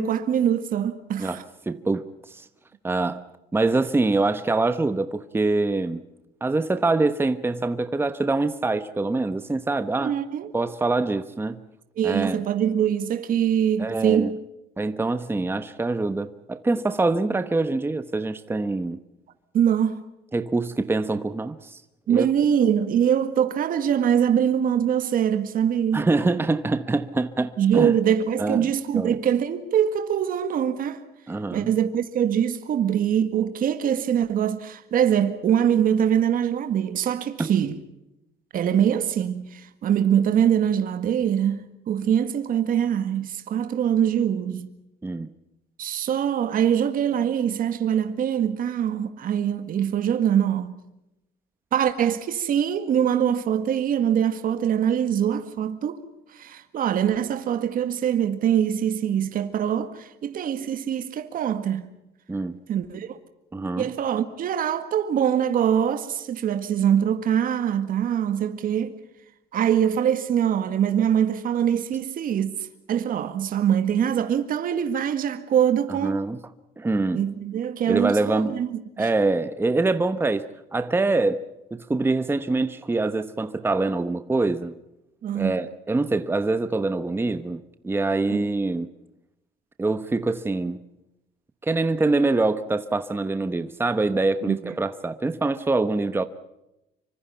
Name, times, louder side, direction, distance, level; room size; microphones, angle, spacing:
voice 1, 0.0-1.4 10.0-10.5 12.0-14.3 19.5-20.0 22.1-26.1 27.6-31.0 31.5-37.8 38.5-41.6 41.9-44.7 45.8-50.8 51.7-56.0 56.3-61.9 62.7-63.2 63.8-68.9 69.5-76.2 77.1-79.1 85.2-85.5 88.3-88.4 94.4-94.7, right 9 dB, 55° right, 1.9 m, -23 dB
voice 2, 1.2-2.5 2.8-3.2 3.5-6.0 6.4-10.1 10.5-11.6 12.0-12.4 13.8-14.3 14.8-19.0 20.3-21.8 22.1-22.3 25.9-28.0 28.4-29.2 31.3-31.7 37.4-37.5 45.0-45.3 62.3-62.6 63.5-63.9 76.0-76.4 76.8-77.2 77.9-78.6 79.0-81.4 81.7-84.7 85.3-88.9 89.8-90.8 91.6-96.2, right 3 dB, 15° right, 1.1 m, -24 dB
26.0 x 25.0 x 5.7 m
cardioid pair, 110°, 17 cm